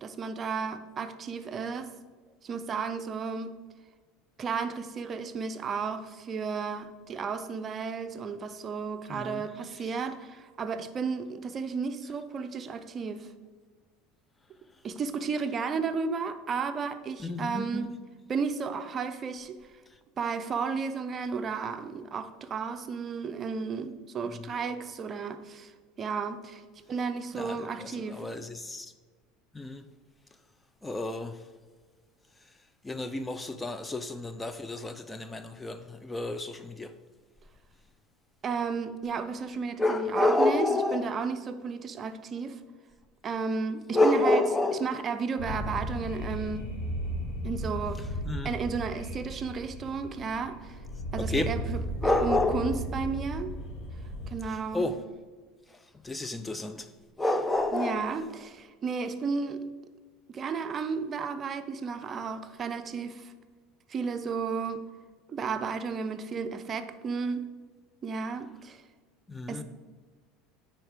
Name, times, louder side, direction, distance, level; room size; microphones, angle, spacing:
voice 1, 0.0-1.9 2.4-3.5 4.4-13.3 14.8-17.9 18.3-19.6 20.2-25.7 26.0-26.6 26.9-28.2 38.4-42.6 43.2-44.4 44.8-46.6 47.4-48.0 48.4-50.8 51.1-53.5 54.3-54.9 57.7-59.6 60.3-63.3 63.9-64.9 65.3-67.5 68.0-68.8 69.5-69.6, right 5 dB, 35° right, 0.6 m, -33 dB
voice 2, 9.1-9.4 17.2-17.9 24.3-24.4 27.3-28.9 29.5-29.8 30.8-31.4 32.8-36.9 39.8-41.2 43.9-45.0 48.2-48.5 51.2-51.6 52.0-52.8 54.4-55.0 55.7-56.9 57.2-58.3 69.3-69.6, left 2 dB, 15° left, 0.5 m, -29 dB
sound 1, 45.4-54.3, equal, 55° left, 2.1 m, -35 dB
9.1 x 4.4 x 5.0 m
supercardioid pair, 100°, 0 cm